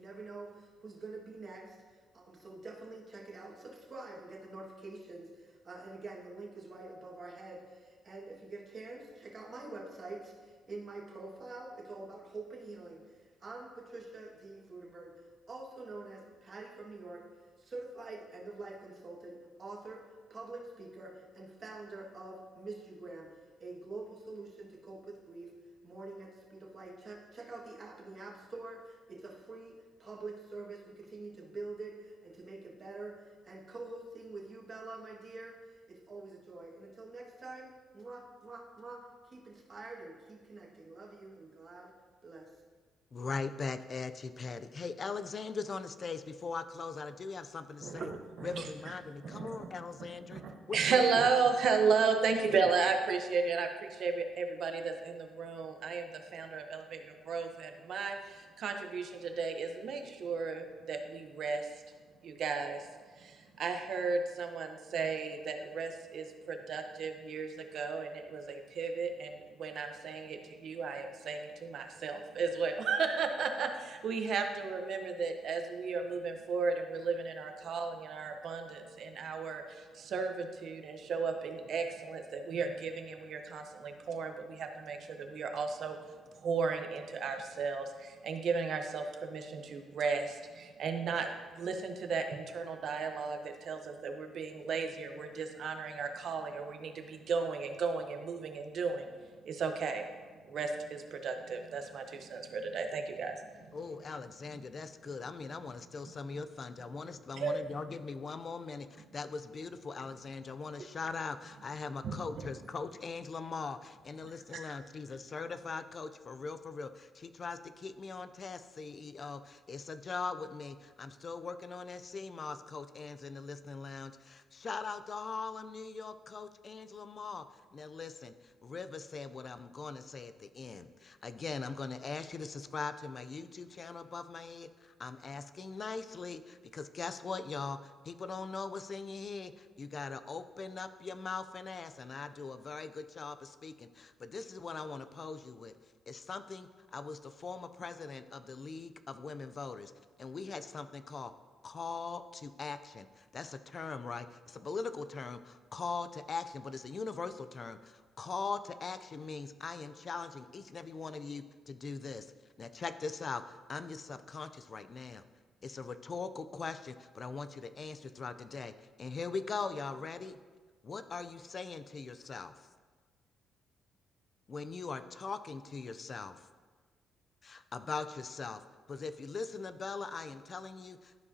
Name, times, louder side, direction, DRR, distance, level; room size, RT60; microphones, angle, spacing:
voice 1, 0.0-17.2 17.6-20.0 20.3-23.3 23.6-25.5 25.8-39.0 39.2-41.9 42.2-42.5, right 3 dB, 40° right, -3 dB, 1.6 m, -46 dB
voice 2, 43.1-48.1 48.4-51.3 52.3-52.7 103.7-127.5 127.7-145.7 146.1-149.9 150.2-151.3 151.6-162.3 162.6-165.2 165.6-170.4 170.8-172.7 174.5-176.5 177.4-178.6 178.9-181.2, left 4 dB, 40° left, 12 dB, 0.4 m, -41 dB
voice 3, 47.8-48.6 49.2-49.7 50.3-61.7 62.2-62.9 63.2-86.0 86.3-91.3 91.6-99.1 99.4-100.1 100.5-103.4 107.4-107.6 112.0-112.2 114.5-114.6, right 5 dB, 65° right, 5 dB, 0.7 m, -34 dB
12.5 x 4.8 x 2.7 m, 1.5 s
cardioid pair, 90°, 0 cm